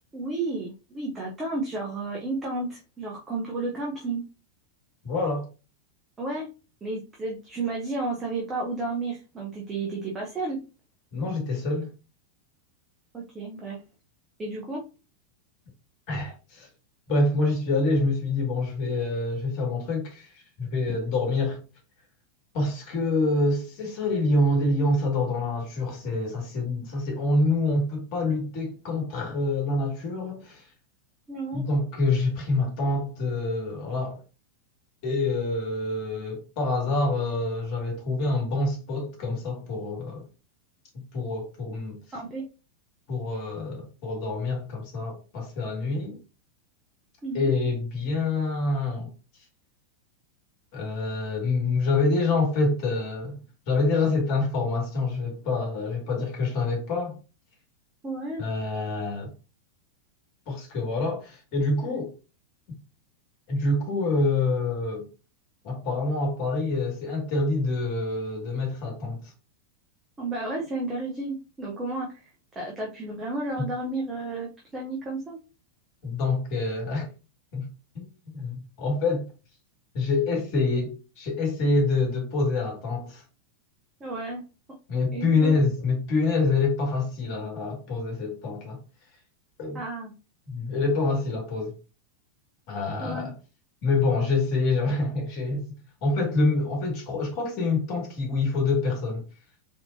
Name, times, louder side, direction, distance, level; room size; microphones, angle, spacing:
voice 1, 0.1-4.3 6.2-6.5 6.8-10.6 13.1-13.8 14.4-14.8 31.3-31.7 42.1-42.5 47.2-47.5 58.0-58.4 70.2-75.4 84.0-84.4 85.1-85.5 89.7-90.1 93.0-93.3, right 2 dB, 15° right, 1.1 m, -32 dB
voice 2, 5.0-5.5 11.1-11.9 16.1-16.7 17.1-20.3 20.6-21.6 22.5-30.7 31.5-34.2 35.0-40.3 41.1-42.0 43.1-46.2 47.3-49.1 50.7-57.2 58.4-59.3 60.5-62.1 63.5-65.1 65.6-69.2 76.0-77.1 77.5-77.7 77.9-78.1 78.3-79.3 79.9-83.2 84.9-88.8 89.6-89.8 90.5-91.8 92.7-93.3 93.8-99.2, left 3 dB, 45° left, 2.0 m, -26 dB
4.4 x 3.7 x 2.7 m
figure-of-eight pair, 90°, 0 cm